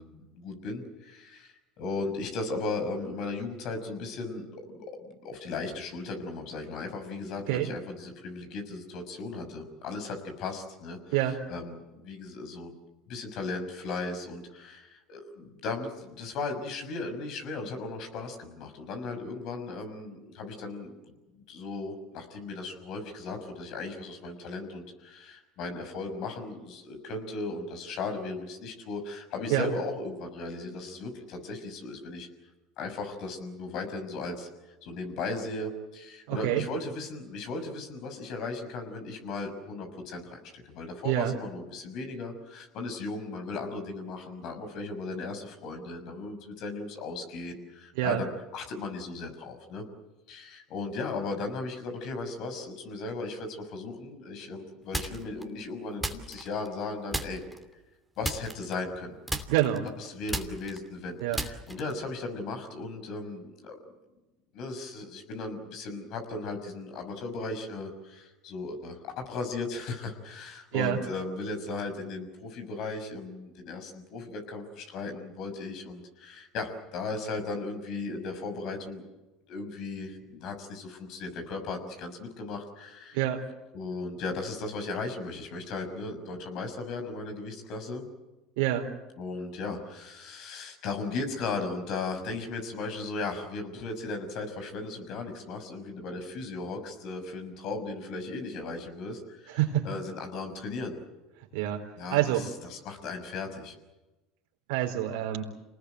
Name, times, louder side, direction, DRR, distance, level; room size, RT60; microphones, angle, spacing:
voice 1, 0.0-4.9 5.2-12.7 13.1-32.3 32.8-34.5 34.8-49.8 50.3-57.4 58.2-59.2 60.0-63.8 64.5-79.0 79.5-83.2 83.7-88.1 89.2-99.6 99.8-101.0 102.0-103.7, left 3 dB, 60° left, 6 dB, 6.1 m, -36 dB
voice 2, 36.3-36.6 41.0-41.3 48.0-48.2 59.5-59.8 61.2-61.4 70.7-71.0 83.1-83.4 88.6-88.9 99.5-99.8 101.5-101.8 102.1-102.4 104.7-105.4, right 13 dB, 75° right, 5 dB, 4.0 m, -26 dB
sound 1, 54.9-55.4 56.0-56.8 57.1-57.6 58.2-59.0 59.3-62.1, right 1 dB, 5° right, 2.8 m, -34 dB
27.5 x 19.5 x 8.1 m, 1.1 s
hypercardioid pair, 85°, 0 cm